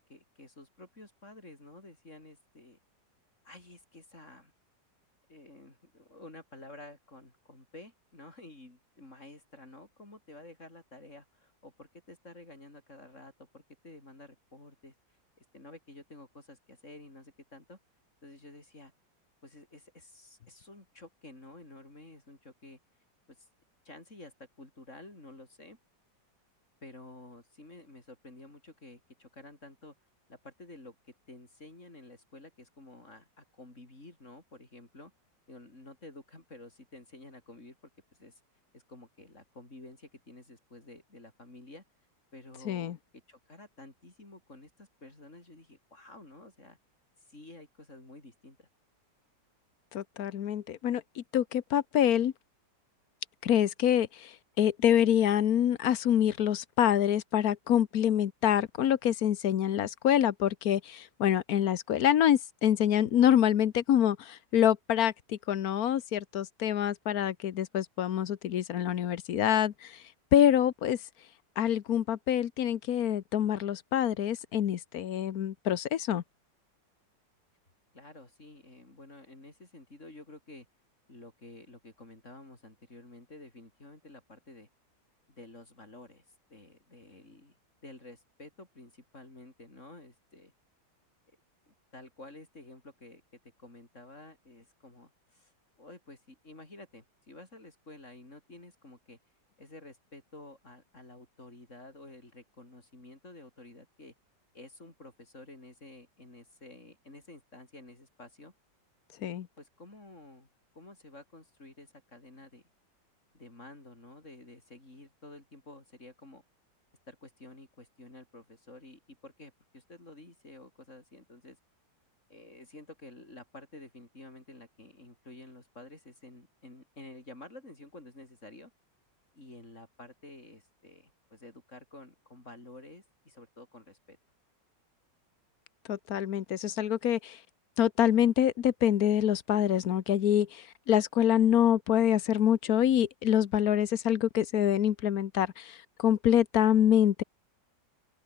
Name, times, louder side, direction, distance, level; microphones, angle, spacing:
voice 1, 0.0-2.8 3.4-4.5 5.3-14.9 15.4-17.8 18.2-18.9 19.4-22.8 23.3-23.5 23.8-25.8 26.8-29.9 30.3-35.1 35.5-37.8 38.2-38.4 38.7-41.8 42.3-46.8 47.3-48.7 77.9-80.7 81.1-84.7 85.3-86.2 86.5-87.6 87.8-90.5 91.7-99.2 99.6-104.1 104.5-108.5 109.6-110.5 110.7-112.7 113.3-116.4 117.1-121.6 122.3-128.7 129.3-134.2, left 2 dB, 40° left, 6.0 m, -51 dB
voice 2, 42.7-43.0 49.9-52.3 53.4-65.1 65.5-70.0 70.3-71.0 71.6-76.2 109.2-109.5 135.9-137.4 137.8-147.2, left 10 dB, 60° left, 1.3 m, -26 dB
omnidirectional pair, 2.0 m